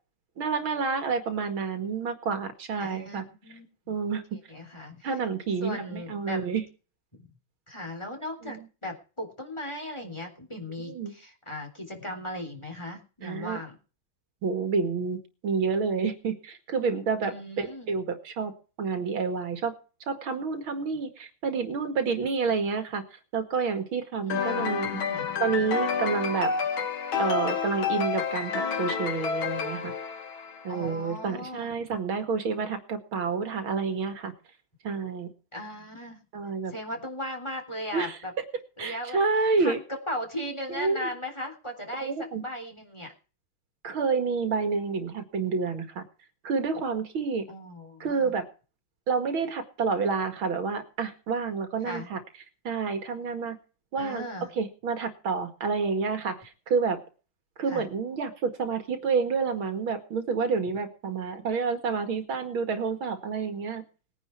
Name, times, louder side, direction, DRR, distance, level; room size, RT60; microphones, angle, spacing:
voice 1, 0.4-3.2 3.9-4.2 5.0-6.6 8.4-8.7 10.9-11.1 13.2-13.6 14.4-18.5 18.8-19.7 20.1-23.0 23.3-25.0 25.4-26.5 27.2-29.9 30.6-34.3 34.8-35.3 36.3-36.7 37.9-38.2 38.8-39.8 40.7-41.1 42.0-42.4 43.8-46.0 46.4-47.4 48.0-48.5 49.1-52.2 52.6-53.6 53.9-54.3 54.6-56.4 56.7-57.0 57.6-63.8, right 5 dB, 85° right, 7 dB, 2.9 m, -29 dB
voice 2, 2.8-3.9 4.5-5.0 5.6-6.4 7.7-13.8 17.2-17.9 24.3-25.4 30.7-31.7 35.5-36.2 36.7-38.3 38.8-39.2 39.6-42.1 42.4-43.1 47.5-48.4 51.8-52.1 54.0-54.5 57.7-57.9, left 1 dB, 15° left, 2 dB, 3.8 m, -37 dB
sound 1, 24.3-30.9, left 6 dB, 80° left, 2.5 m, -29 dB
20.5 x 9.7 x 4.6 m, 0.36 s
omnidirectional pair, 2.2 m